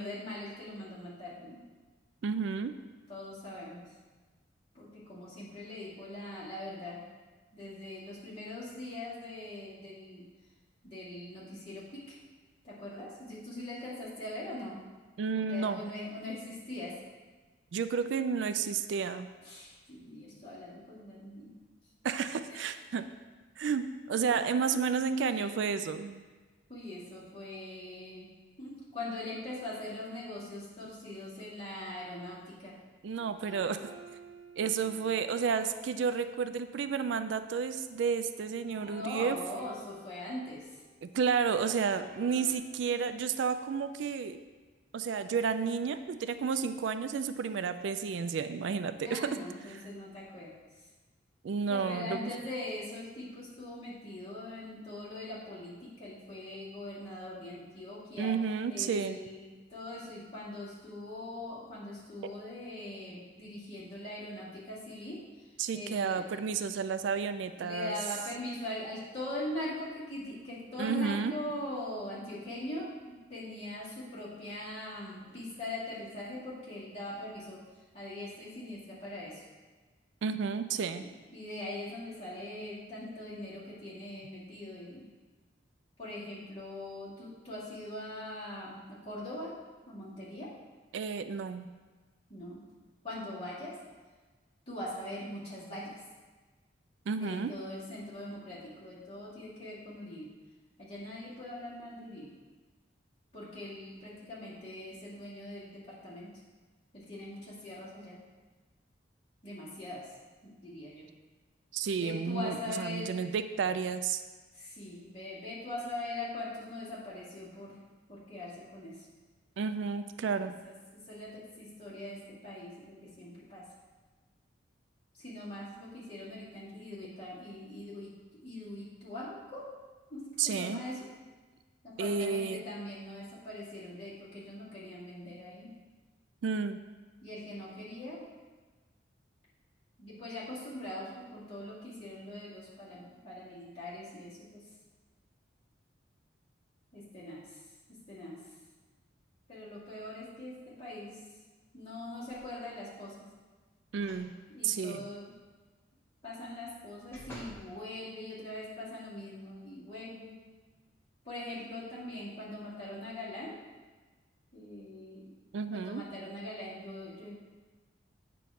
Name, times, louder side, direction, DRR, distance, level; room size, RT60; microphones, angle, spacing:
voice 1, 0.0-1.6 3.1-3.9 4.7-7.0 7.5-10.3 10.8-12.2 12.6-14.8 15.5-16.9 19.4-21.5 22.5-22.6 25.3-25.5 26.7-28.3 28.6-32.8 38.9-40.8 48.9-50.5 51.7-58.3 58.7-66.5 67.6-79.4 81.0-85.1 86.0-89.5 89.9-90.5 92.3-92.6 93.0-93.8 94.7-96.0 97.1-100.3 100.8-102.3 103.3-106.3 106.9-108.2 109.4-110.1 110.4-111.1 112.0-113.2 114.5-117.8 118.1-119.1 120.6-123.6 125.1-128.1 128.4-129.7 130.1-131.1 131.8-135.7 137.2-138.3 140.0-144.6 146.9-147.6 147.9-148.5 149.5-151.2 151.7-153.3 154.5-155.3 156.2-160.4 161.2-163.6 164.5-165.3 165.7-167.3, left 1 dB, 30° left, -9 dB, 2.1 m, -42 dB
voice 2, 2.2-2.7 15.2-15.8 17.7-19.3 22.0-23.0 23.6-26.2 33.0-33.8 34.6-39.4 41.0-44.4 44.9-49.4 51.4-52.3 58.2-59.2 65.6-68.0 70.8-71.3 80.2-81.0 90.9-91.7 97.1-97.5 111.7-114.2 119.6-120.6 130.4-130.8 132.0-132.6 136.4-136.8 153.9-154.3 154.6-155.1 165.5-166.0, right 6 dB, 75° right, 10 dB, 0.3 m, -31 dB
sound 1, 33.2-38.0 38.7-42.6, right 2 dB, 40° right, 0.9 m, -53 dB
sound 2, 152.3-152.8 153.9-154.3 154.7-154.8 156.4-157.7 158.3-158.4, equal, 15° left, 1.1 m, -50 dB
8.6 x 3.1 x 5.6 m, 1.3 s
head